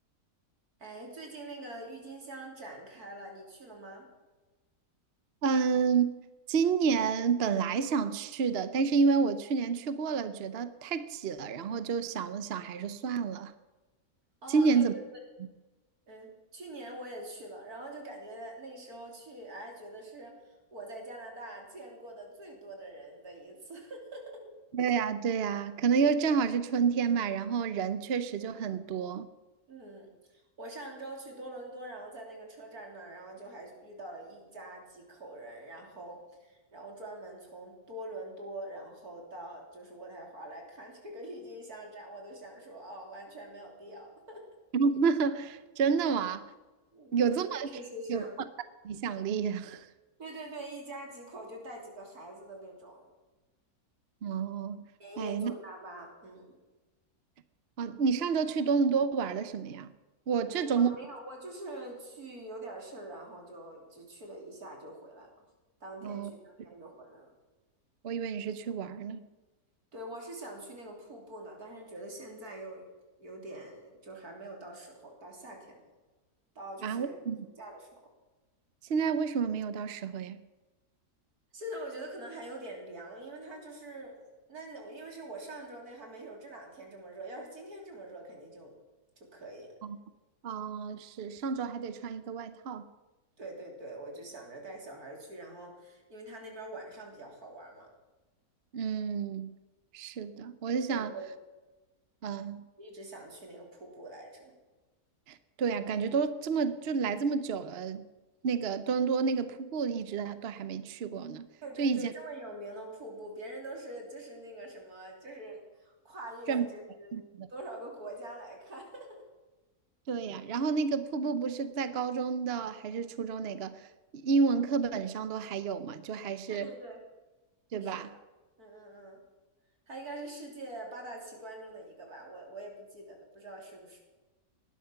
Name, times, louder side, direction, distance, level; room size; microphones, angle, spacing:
voice 1, 0.8-4.1 14.4-15.0 16.1-24.4 29.7-44.4 46.9-48.4 50.2-53.1 55.0-56.5 60.4-65.5 65.8-67.3 69.9-72.9 73.2-75.9 76.6-77.2 77.6-77.9 81.5-88.7 89.2-89.7 93.4-97.9 100.9-101.3 102.8-104.5 111.6-117.2 117.5-119.2 126.5-127.0 127.8-128.0 128.6-129.2 129.9-134.0, right 1 dB, 75° right, 3.6 m, -44 dB
voice 2, 5.4-6.1 6.5-13.5 14.5-14.9 24.7-29.3 44.7-46.5 47.1-47.7 48.1-48.2 48.8-49.9 54.2-54.8 55.2-55.6 57.8-59.9 60.3-60.9 66.0-66.3 68.0-69.2 76.8-77.4 78.9-80.4 89.8-90.0 90.4-92.8 98.7-99.5 99.9-101.1 102.2-102.6 105.3-108.0 108.4-111.5 111.8-112.1 116.5-116.7 117.1-117.5 120.1-123.9 124.1-126.7 127.7-128.1, right 5 dB, 50° right, 0.8 m, -30 dB
19.0 x 12.0 x 5.8 m
omnidirectional pair, 1.6 m